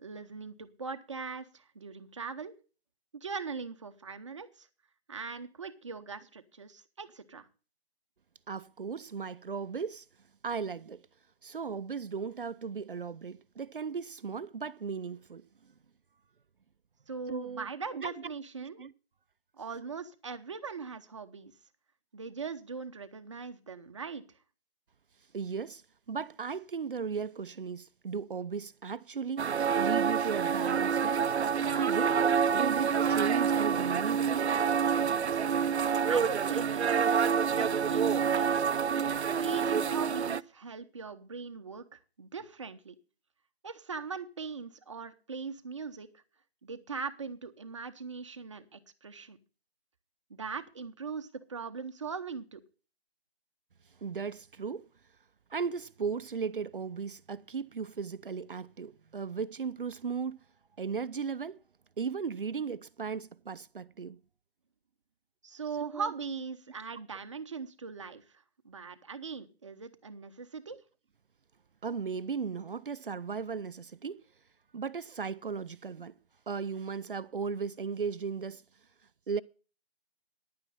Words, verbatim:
listening to podcast during travel, journaling for five minutes, and quick yoga stretches, et cetera. Of course, micro hobbies. I like that. So, hobbies don't have to be elaborate, they can be small but meaningful. So, by that definition, almost everyone has hobbies. They just don't recognize them, right? Yes, but I think the real question is, do hobbies actually lead you to a balanced life? Or do they change how the meaningful? Each hobbies help your brain work differently. If someone paints or plays music, they tap into imagination and expression. That improves the problem solving too. That's true. And the sports related hobbies uh, keep you physically active, uh, which improves mood, energy level, even reading expands a perspective. So, hobbies add dimensions to life. But again, is it a necessity? Uh, maybe not a survival necessity, but a psychological one. Uh, humans have always engaged in this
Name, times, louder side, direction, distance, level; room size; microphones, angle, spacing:
voice 1, 0.0-2.5 3.1-4.7 5.1-7.5 17.1-18.8 19.6-21.5 22.1-24.4 36.1-36.9 37.5-38.8 39.3-43.0 43.6-46.1 46.6-49.4 50.3-52.6 65.4-68.2 68.6-70.8, right 5 dB, 30° right, 0.9 m, -40 dB
voice 2, 8.5-10.0 10.4-11.0 11.4-15.4 17.3-17.7 17.9-18.3 18.6-18.9 25.3-25.8 26.1-29.5 29.7-31.3 31.7-32.2 32.5-34.5 54.0-54.9 55.5-60.4 60.8-61.6 62.0-64.2 65.9-66.1 71.8-74.2 74.7-76.1 76.5-78.6 79.3-79.4, right 5 dB, 55° right, 0.6 m, -36 dB
sound 1, 29.4-40.4, right 7 dB, 90° right, 0.6 m, -27 dB
10.5 x 8.9 x 5.5 m
figure-of-eight pair, 165°, 32 cm